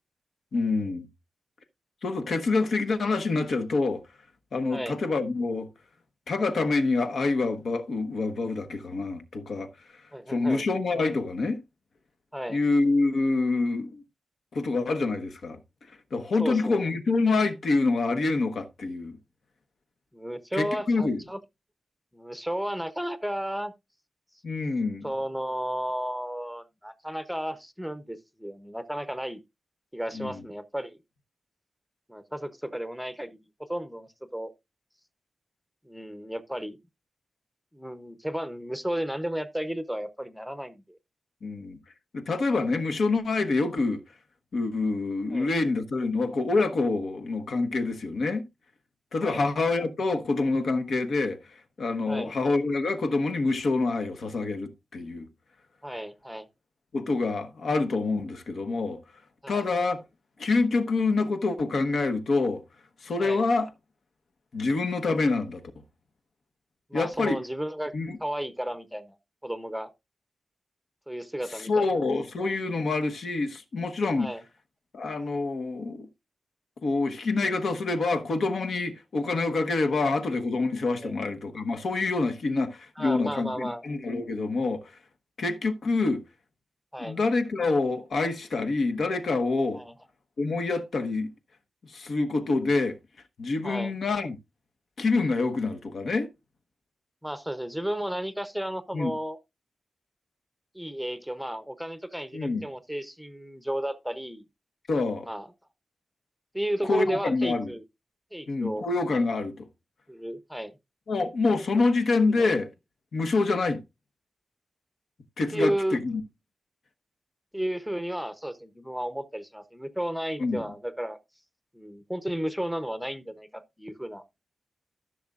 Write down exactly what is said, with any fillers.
うん。そうすると哲学的な話になっちゃうと、あの、はい。例えばもう、他がために愛は奪う、は奪うだけかなとか、はいはその無いはい。償の愛とかね、いはい。うことがあるじゃないですか。だから本当にこう無そうですね。償の愛っていうのがあり得るのかっていう。無償結はちょ、ち局、ょ、無償はなかなか、うん、その、なかなかなんですよね。なかなかない気がしますね。うん、やっぱり、まあ、家族とかでもない限り、ほとんどの人と、うん、やっぱり、うん、手番、無償で何でもやってあげるとはやっぱりならないんで。うん。で、例えばね、無償の愛でよく、ううはい。例に出されるのは、こう、親子の関係ですよね。例えばはい。母親と子供の関係で、あの、はい。母親が子供に無償の愛を捧げるっていうはい。はい。ことがあると思うんですけども、はい。ただ、究極なことを考えると、それはい。は自分のためなんだと。まあ、そのやっぱり、自分がん可愛いからみたいな子供が、そういう姿見たいから。そう、そういうのもあるし、もちろん、はい。あの、こう、引きな言い方をすれば、子供にお金をかければ、後で子供に世話してはい。もらえるとか、まあそういうような引きなああ、まあような関係になまあまるんだろうけども、結局、あ。はい。誰かを愛したり、誰かをはい。思いやったりすることで、自はい。分が気分が良くなるとかね。まあそうですね。自分も何かしらのそうん、の、いい影響、まあお金とかに出なくてうん、も精神上だったり、そう、まあ、っていうとこ高揚ろではテ感がある。イク、テイうん、クを高揚感があると。する。はい。っもう、もうその時点ていうのは、っで無償じゃない。哲ていう、っ学的に。ていうふうには、そうですね。自分は思ったりしますね。無償の愛うん。っては、だから、うん、本当に無償なのはないんじゃないかっていうふうな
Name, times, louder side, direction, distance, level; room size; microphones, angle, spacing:
voice 1, 0.5-1.1 2.0-4.0 4.5-5.7 6.3-9.7 10.3-11.6 12.5-14.0 14.5-15.6 16.1-19.2 20.5-21.2 24.4-25.1 30.1-30.3 41.4-41.8 42.1-44.0 44.5-48.5 49.1-55.3 56.9-59.0 59.5-60.0 60.4-62.6 63.0-63.7 64.5-65.6 66.9-67.4 67.9-68.2 71.6-74.3 74.9-76.1 76.8-85.0 85.4-86.2 87.0-89.8 90.4-91.3 91.9-93.0 93.4-94.4 95.0-96.3 98.9-99.1 102.3-102.6 104.9-105.3 106.9-107.7 108.5-109.5 111.1-112.7 113.1-113.8 115.4-116.2 120.4-120.6, left 3 dB, 70° left, 1.1 m, -26 dB
voice 2, 10.1-10.6 12.3-12.6 16.4-16.9 20.1-21.4 22.1-23.7 25.0-29.4 29.9-31.0 32.1-34.5 35.8-36.8 37.7-41.0 45.3-45.5 49.2-49.4 52.1-52.3 55.8-56.5 59.4-59.7 63.2-63.4 66.9-67.9 68.2-69.2 69.4-69.9 71.1-71.9 74.2-74.4 81.0-81.2 83.0-83.8 86.9-87.2 89.7-89.9 93.6-93.9 97.2-99.4 100.7-104.4 105.2-105.5 106.5-107.8 108.3-108.9 110.1-110.7 112.3-112.5 115.5-116.0 117.5-121.2 121.7-124.2, equal, ahead, 0.7 m, -33 dB
14.5 x 6.4 x 2.4 m
wide cardioid pair, 170°, 0 cm